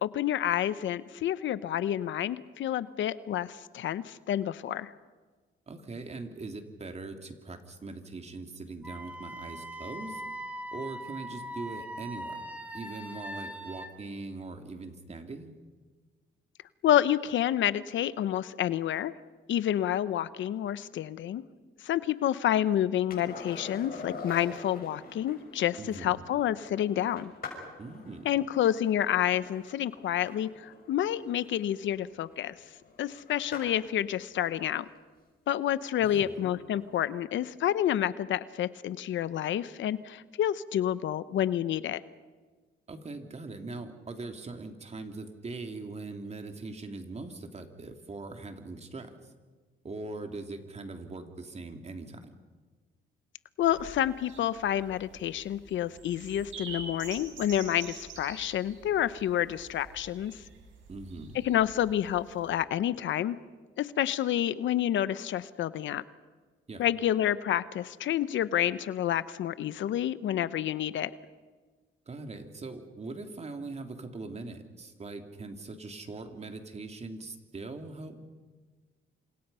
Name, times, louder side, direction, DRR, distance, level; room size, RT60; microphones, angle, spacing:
voice 1, 0.0-4.9 16.8-19.1 19.5-21.4 21.8-27.3 28.2-32.6 33.0-34.9 35.5-42.0 53.6-60.4 61.4-63.4 63.8-66.0 66.8-71.1, left 11 dB, 70° left, 15 dB, 0.9 m, -29 dB
voice 2, 5.7-10.2 10.7-12.4 12.7-15.5 25.8-26.2 27.8-28.3 36.0-36.4 42.9-49.1 49.8-52.3 60.9-61.4 66.7-66.9 72.1-78.2, right 3 dB, 35° right, 5 dB, 3.2 m, -41 dB
Wind instrument woodwind instrument, 8.8-13.9, right 1 dB, 5° right, 3.5 m, -41 dB
Skateboard, 23.1-33.9 36.5-36.6, left 4 dB, 50° left, 7.2 m, -46 dB
sound 1, 53.6-62.5, right 4 dB, 75° right, 6.9 m, -47 dB
29.5 x 26.5 x 5.7 m, 1.4 s
cardioid pair, 90°, 20 cm